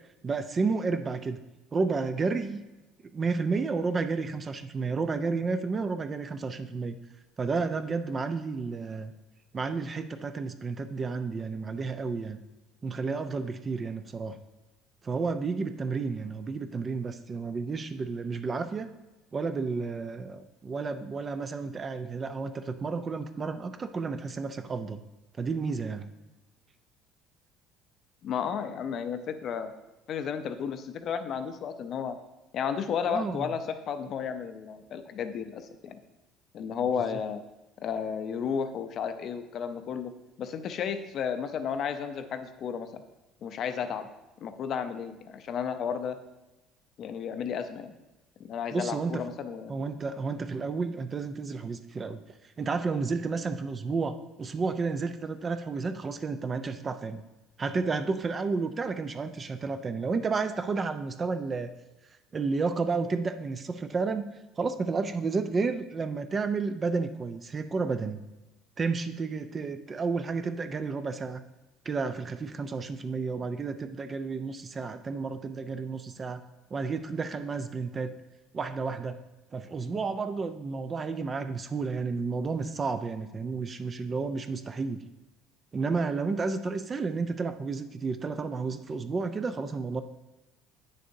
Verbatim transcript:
بقسمه ارباع كده، ربع جري مية في المية وربع جري خمسة وعشرين في المية، ربع جري مية في المية وربع جري خمسة وعشرين في المية. فده ده بجد معلي معلي الحته بتاعت السبرنتات دي عندي، يعني معليها قوي يعني، ومخليها افضل بكتير يعني بصراحه. فهو بيجي بالتمرين يعني، هو بيجي بالتمرين بس ما بيجيش بال... مش بالعافيه ولا بال ولا ولا مثلا وانت قاعد، لا هو انت بتتمرن، كل ما تتمرن اكتر كل ما تحس نفسك افضل، فدي الميزه يعني. ما اه يا عم، هي الفكره فكره زي ما انت بتقول، بس الفكره الواحد ما عندوش وقت ان هو يعني، ما عندوش ولا وقت اه ولا صحه ان هو يعمل ال- الحاجات دي للاسف يعني، ان هو بالظبط. آه، يروح ومش عارف ايه والكلام ده كله. بس انت شايف آه، مثلا لو انا عايز انزل حجز كوره مثلا ومش عايز اتعب، المفروض اعمل ايه يعني؟ عشان انا الحوار ده يعني بيعمل لي ازمه يعني، ان انا عايز بص، العب هو انت كوره في مثلا و... هو انت هو انت في الاول انت لازم تنزل حجوزات كتير قوي. انت عارف لو نزلت مثلا في الاسبوع اسبوع كده، نزلت ثلاث ثلاث حجوزات، خلاص كده انت ما عادش هتتعب تاني. هتت- هتدوخ في الاول وبتاع، لكن مش عادش هتلعب تاني. لو انت بقى عايز تاخدها على مستوى ال- اللياقه بقى وتبدا من الصفر فعلا، خلاص ما تلعبش حجوزات غير لما تعمل بدني كويس. هي الكوره بدني، تمشي تيجي ت... ت... اول حاجه تبدا جري ربع ساعه كده في الخفيف خمسة وعشرين في المية، وبعد كده تبدا جري نص ساعه، تاني مره تبدا جري نص ساعه، وبعد كده تدخل معاها سبرنتات واحده واحده. ففي اسبوع برضو الموضوع هيجي معاك بسهوله يعني، الموضوع مش صعب يعني، فاهمني؟ مش مش اللي هو مش مستحيل. انما لو انت عايز الطريق السهل ان انت تلعب حجوزات كتير، ثلاث اربع حجوزات في اسبوع كده، خلاص الموضوع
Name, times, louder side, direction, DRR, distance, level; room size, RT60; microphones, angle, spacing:
voice 1, 0.2-1.4 1.7-2.6 3.1-7.0 7.4-9.1 9.5-12.4 12.8-14.4 15.0-18.9 19.3-25.0 25.4-26.1 33.1-33.5 37.0-37.1 48.7-49.2 49.7-52.2 52.6-57.2 57.6-61.7 62.3-64.2 64.6-68.2 68.8-71.4 71.9-76.4 76.7-78.1 78.5-79.2 79.5-85.0 85.7-90.0, right 4 dB, 25° right, 10 dB, 0.4 m, -31 dB
voice 2, 28.2-29.7 30.1-32.2 32.5-33.6 33.9-36.0 36.5-37.4 37.8-40.1 40.4-43.0 43.4-44.1 44.4-46.2 47.0-47.9 48.4-49.7, left 7 dB, 45° left, 9 dB, 0.5 m, -33 dB
9.0 x 6.5 x 2.7 m, 1.0 s
cardioid pair, 140°, 0 cm